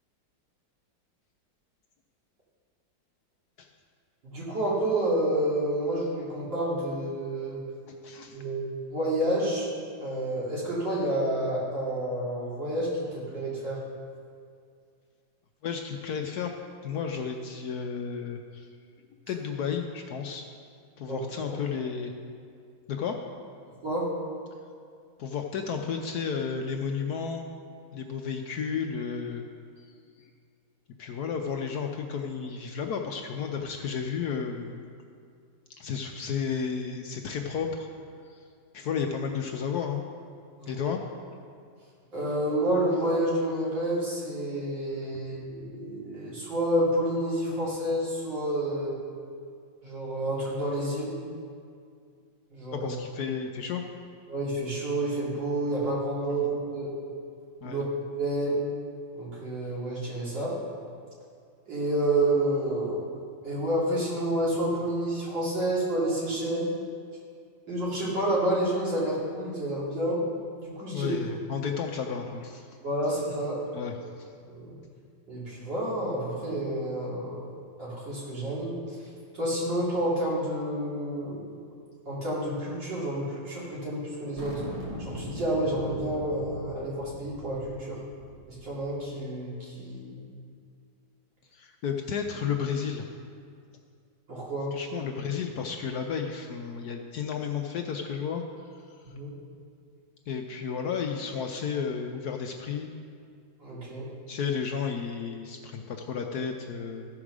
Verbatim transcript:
Du coup, Anto, euh, moi je voulais qu'on parle de, de voyage. Euh, est-ce que toi, il y a un voyage qui te plairait de faire? Ouais, ce qui me plairait de faire, moi j'aurais dit euh, peut-être Dubaï, je pense, pour voir, tu sais, un peu les... De quoi? Pourquoi? Pour voir peut-être un peu, tu sais, euh, les monuments, les beaux véhicules, euh, et puis voilà, voir les gens un peu comme ils vivent là-bas, parce que moi, d'après ce que j'ai vu, euh, c'est c'est c'est très propre, puis voilà, il y a pas mal de choses à voir, hein. Et toi? Euh, moi, le voyage de mes rêves, c'est soit Polynésie française, soit euh, genre un truc dans les îles. Pas parce Genre, qu'il fait, il fait chaud? ouais, il fait chaud, il fait beau, il n'y a pas grand monde, l'eau Ouais. est belle. Donc, euh, ouais, je dirais ça. Et, euh, et ouais, après, sinon, ouais, soit Polynésie française, soit les Seychelles. Et genre, je sais pas, là-bas, les gens, ils ont l'air cool, ils ont l'air bien. Du coup, je dirais, Ouais, en détente là-bas un peu. voilà, c'est ça. Ouais. Et puis voilà, à peu près, euh, à peu près ce que j'aime. Toi, sinon, toi, en termes de, en termes de culture, genre de culture que t'aimes plus que les autres. Genre, tu te dis, ah ouais, j'aimerais bien euh, aller voir ce pays pour la culture. Est-ce qu'il y en a un qui, qui... Euh, peut-être le Brésil. Pourquoi? Franchement, le Brésil, parce que là-bas, ils font... il y a énormément de fêtes à ce que je vois. Mhm. Et puis voilà, ils sont assez euh, ouverts d'esprit. Ok. Tu sais, les gens, ils, ils se prennent pas trop la tête. euh,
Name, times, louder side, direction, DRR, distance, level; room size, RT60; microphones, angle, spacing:
voice 1, 4.2-7.6 8.3-9.7 10.0-13.8 21.1-21.2 23.8-24.1 40.6-40.8 42.1-49.0 49.8-51.1 52.5-52.9 54.3-56.9 57.6-57.9 58.2-58.7 59.1-60.6 61.7-63.1 63.4-66.7 67.7-70.2 70.6-71.2 72.8-73.6 74.5-74.7 75.3-77.4 77.8-78.7 79.3-81.4 82.1-84.6 85.1-88.0 88.5-90.3 94.3-94.7 99.1-99.3 103.6-104.1, right 1 dB, 70° right, -7 dB, 3.5 m, -29 dB
voice 2, 7.9-8.4 15.6-16.5 16.8-18.7 19.3-20.4 21.0-22.1 22.9-23.2 25.2-27.5 27.9-29.4 29.8-29.9 30.2-30.3 31.0-34.9 35.8-37.9 38.3-38.4 38.7-40.0 40.7-41.0 52.7-53.8 56.4-56.5 57.6-57.8 70.9-72.7 73.7-74.3 91.5-93.1 94.7-98.4 98.7-98.8 100.3-102.9 104.3-107.1, left 6 dB, 70° left, 3 dB, 1.0 m, -32 dB
sound 1, 84.4-89.0, equal, 20° right, 1.3 m, -40 dB
14.5 x 4.9 x 6.1 m, 2.3 s
omnidirectional pair, 2.1 m